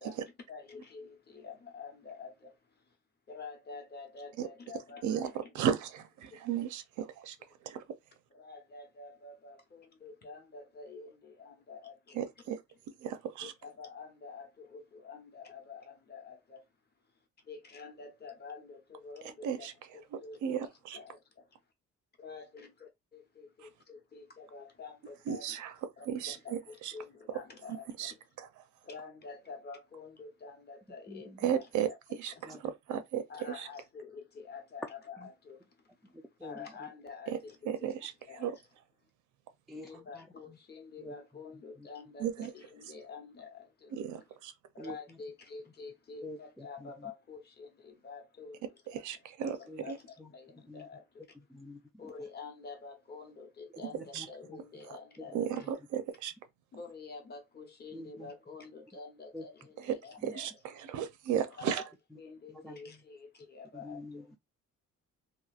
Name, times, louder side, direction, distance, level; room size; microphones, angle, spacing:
voice 1, 0.0-3.0 3.3-5.5 6.3-6.4 8.3-12.2 13.4-16.7 17.4-21.6 22.2-25.5 26.0-28.2 28.8-32.0 33.3-37.9 38.3-38.6 39.8-44.0 44.7-51.2 52.0-55.7 56.7-60.9 61.6-61.8 62.2-64.3, left 4 dB, 35° left, 0.9 m, -48 dB
voice 2, 5.0-7.4 7.6-7.8 12.1-12.6 13.0-13.5 19.4-19.7 20.4-21.0 25.3-25.7 26.1-26.6 26.8-26.9 28.0-28.1 28.4-28.5 31.4-31.9 32.2-33.2 33.6-33.7 37.3-37.4 37.6-38.5 42.2-42.5 43.9-44.5 49.0-49.6 49.9-50.0 54.1-54.2 55.3-56.3 59.9-60.0 60.2-61.8, right 9 dB, 85° right, 0.7 m, -34 dB
voice 3, 31.1-31.5 32.4-32.6 35.2-35.3 36.0-36.9 39.7-40.6 41.0-41.1 41.8-41.9 44.8-45.2 46.2-47.1 49.7-49.9 50.2-50.3 50.7-50.9 51.3-52.1 53.9-54.8 55.2-55.7 57.9-58.3 59.3-59.5 60.2-60.3 62.1-62.2 62.5-63.0 63.7-64.4, left 1 dB, ahead, 0.3 m, -48 dB
2.9 x 2.6 x 2.4 m
cardioid pair, 130°, 29 cm